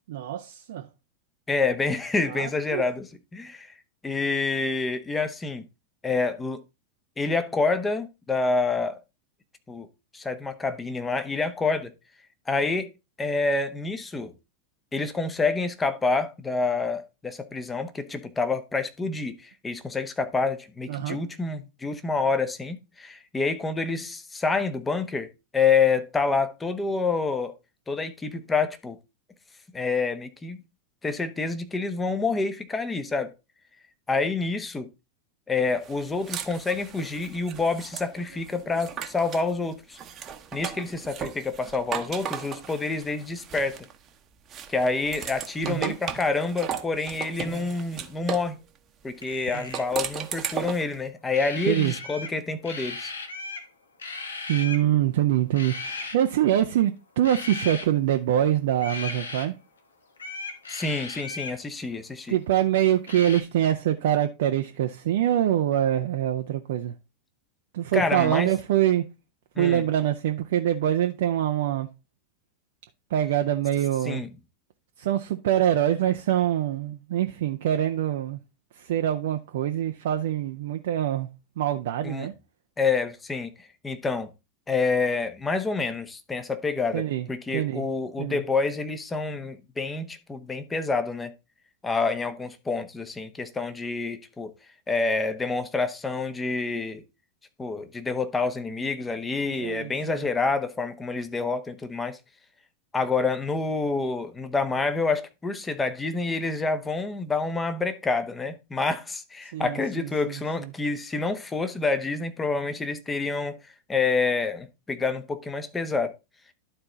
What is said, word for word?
Nossa. É, bem, bem Caraca. exagerado, assim. E, e assim, é, o- ele acorda da. Tipo, sai de uma cabine lá e ele acorda. Aí, é, nisso, eles conseguem escapar da, dessa prisão, porque, tipo, tava pra explodir. Eles conseguem escapar tipo, meio que de Aham. último, de última hora, assim. E aí, quando eles saem do bunker, é, tá lá todo, toda a equipe pra, tipo, é, meio que ter certeza de que eles vão morrer e ficar ali, sabe? Aí nisso, é, os outros conseguem fugir e o Bob se sacrifica pra salvar os outros. Nisso que ele se sacrifica pra salvar os outros, os poderes dele despertam. Que aí atiram nele pra caramba, porém ele não, não morre. Porque as balas não perfuram ele, né? Aí ali ele Entendi. descobre que ele tem poderes. Hum, entendi, entendi. Esse, esse, tu assistiu aquele The Boys da Amazon Prime? Sim, sim, sim, assisti, assisti. Tipo, é meio que eles têm essa característica assim ou é, é outra coisa? Tu foi Cara, falando, eu mas. fui, fui Hum, lembrando assim, porque The Boys ele tem uma, uma pegada meio. sim. São super-heróis, mas são, enfim, querendo ser alguma coisa e fazem muita maldade, Hum, né? É, sim. Então, é, mais ou menos tem essa pegada, Entendi, porque entendi, o, o The entendi. Boys eles são bem, tipo, bem pesado, né? Ah, em alguns pontos, assim, questão de, tipo, é, demonstração de, tipo, de derrotar os inimigos ali, é bem Hum, exagerada a forma como eles derrotam e tudo mais. Agora, no, no da Marvel, acho que por ser da Disney, eles já vão dar uma brecada, né? Mas sim, sim, acredito eu que sim, se não, sim. que se não fosse da Disney, provavelmente eles teriam é, pegado um pouquinho mais pesado.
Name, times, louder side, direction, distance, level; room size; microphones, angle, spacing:
voice 1, 0.1-0.9 2.3-2.8 20.9-21.2 45.6-45.9 49.5-49.6 51.7-51.9 54.5-59.5 62.3-66.9 67.7-69.0 69.6-71.9 73.1-74.2 75.0-78.4 78.7-81.3 81.6-82.3 86.9-87.9 88.2-88.4 99.6-100.2 109.5-110.7, right 11 dB, 55° right, 0.6 m, -25 dB
voice 2, 1.5-3.7 4.0-5.6 6.0-6.6 7.2-9.0 9.7-9.9 10.1-11.9 12.5-12.9 13.2-14.3 14.9-25.3 25.5-27.5 27.9-29.0 29.7-30.6 31.0-33.3 34.1-34.9 35.5-40.0 40.5-43.9 44.7-48.6 49.0-53.1 60.7-62.3 67.9-68.5 69.6-69.8 74.1-74.3 82.0-82.3 82.8-83.5 83.8-84.3 84.7-91.3 91.8-94.5 94.9-97.0 97.6-102.2 102.9-113.6 113.9-116.1, left 4 dB, 15° left, 1.0 m, -27 dB
sound 1, 35.8-39.5 39.9-44.1 44.5-48.5 49.5-50.9, right 8 dB, 30° right, 1.0 m, -36 dB
sound 2, 49.2-49.9 51.3-52.4 52.6-53.7 54.0-54.8 55.5-56.2 57.2-57.9 58.8-59.5 60.2-61.6 63.1-63.4, left 3 dB, 70° left, 1.3 m, -36 dB
11.5 x 4.4 x 3.9 m
figure-of-eight pair, 90°, 0 cm